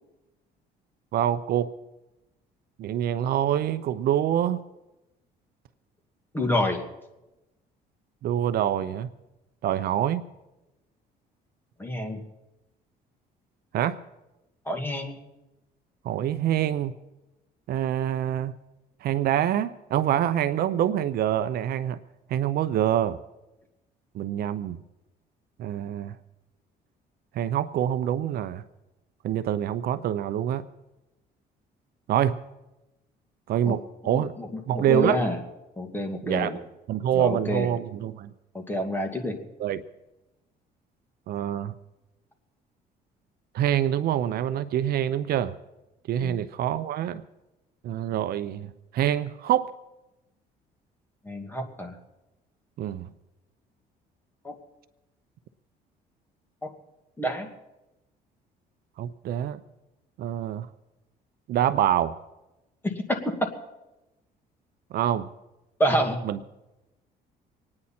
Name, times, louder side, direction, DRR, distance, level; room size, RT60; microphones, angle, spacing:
voice 1, 1.1-1.7 2.8-4.6 8.2-9.1 9.6-10.2 13.7-14.0 16.0-17.0 17.7-18.5 19.0-22.0 22.3-23.2 24.1-24.8 25.6-26.2 27.3-28.6 29.2-30.6 32.1-32.4 33.5-34.3 34.7-35.2 36.2-36.6 36.9-38.3 39.6-39.8 41.3-41.7 43.5-45.5 46.1-47.2 47.8-49.7 52.8-53.1 59.0-59.6 60.2-60.7 61.5-62.2 64.9-65.3 66.2-66.4, right 11 dB, 65° right, 13 dB, 0.6 m, -26 dB
voice 2, 6.3-6.8 11.8-12.2 14.7-15.1 33.7-33.8 34.0-35.4 35.8-36.6 37.1-37.7 38.5-39.4 46.2-46.4 51.3-51.9 54.4-54.5 56.6-56.7 57.2-57.5 62.8-63.5 65.8-66.2, equal, 10° left, 3 dB, 2.2 m, -28 dB
25.5 x 9.7 x 4.3 m, 0.99 s
cardioid pair, 110°, 17 cm